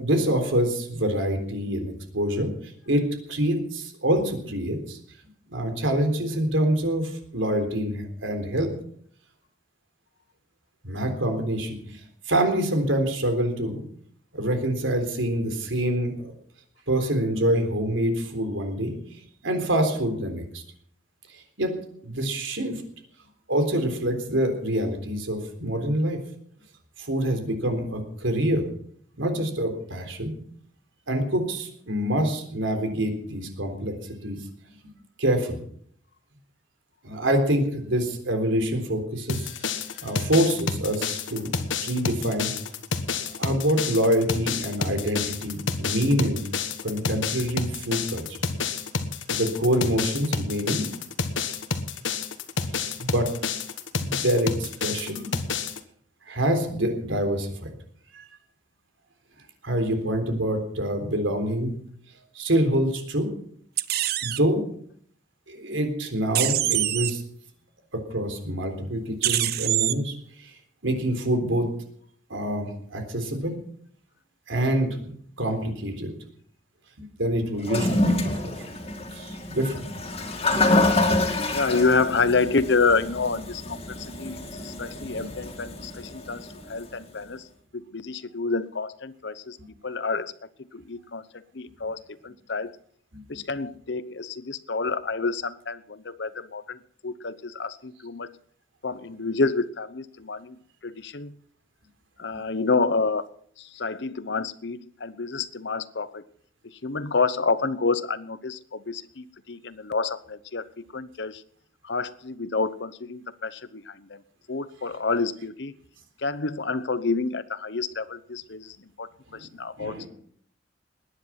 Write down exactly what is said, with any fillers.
This offers variety and exposure. It creates also creates uh, challenges in terms of loyalty and and health. Mad combination. Families sometimes struggle to reconcile seeing the same person enjoy homemade food one day and fast food the next. Yet, this shift also reflects the realities of modern life. Food has become a career, not just a passion, and cooks must navigate these complexities carefully. I think this evolution focuses, uh, forces us to redefine uh, what loyalty and identity mean in contemporary food culture. The core emotions remaining, but their expression has di- diversified. Uh, your point about uh, belonging still holds true, though it now exists across multiple kitchens and menus, making food both um, accessible and complicated than it used to be before. Yeah, you have highlighted, uh, you know, this complexity is especially evident when discussion turns to health and wellness. With busy schedules and constant choices, people are expected to eat constantly across different styles, which can take a serious toll. I will sometimes wonder whether modern food culture is asking too much from individuals, with families demanding tradition. Uh, you know, uh, society demands speed and business demands profit. The human cost often goes unnoticed. Obesity, fatigue, and the loss of energy are frequent judged harshly without considering the pressure behind them. Food for all is beauty can be unforgiving at the highest level. This raises important question about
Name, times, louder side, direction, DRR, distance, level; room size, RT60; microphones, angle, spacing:
voice 1, 0.0-2.5 2.9-3.0 3.3-5.0 5.5-8.7 10.8-12.0 12.3-13.8 14.3-16.3 16.9-19.0 19.4-20.6 21.6-21.7 22.0-22.8 23.5-26.2 27.0-28.7 29.2-30.4 31.1-34.0 34.2-34.4 35.2-35.6 37.0-39.5 40.0-41.5 41.8-42.5 43.4-46.4 46.8-48.4 49.3-50.9 53.0-53.3 54.0-55.3 56.3-57.7 59.6-61.8 62.4-63.3 64.2-64.6 65.5-67.2 67.9-70.5 70.8-71.7 72.3-73.6 74.5-75.0 75.4-76.1 77.0-78.7 79.1-79.9 85.2-85.3 93.1-93.2 119.3-119.5 119.8-120.1, right 1 dB, 85° right, 5 dB, 3.7 m, -26 dB
sound 1, 39.3-55.8, left 5 dB, 85° left, 1.5 m, -29 dB
sound 2, 63.8-64.4 66.4-67.1 69.2-70.0, right 14 dB, 55° right, 0.7 m, -24 dB
Toilet flush, 77.6-86.9, left 2 dB, 30° left, 2.2 m, -27 dB
voice 2, 81.5-87.5 87.7-89.6 89.8-92.8 93.3-98.3 98.8-101.3 102.2-103.3 103.6-106.2 106.6-111.4 111.8-114.2 114.5-115.7 116.2-120.0, left 4 dB, 65° left, 15 dB, 0.9 m, -28 dB
20.5 x 10.0 x 5.9 m, 0.62 s
head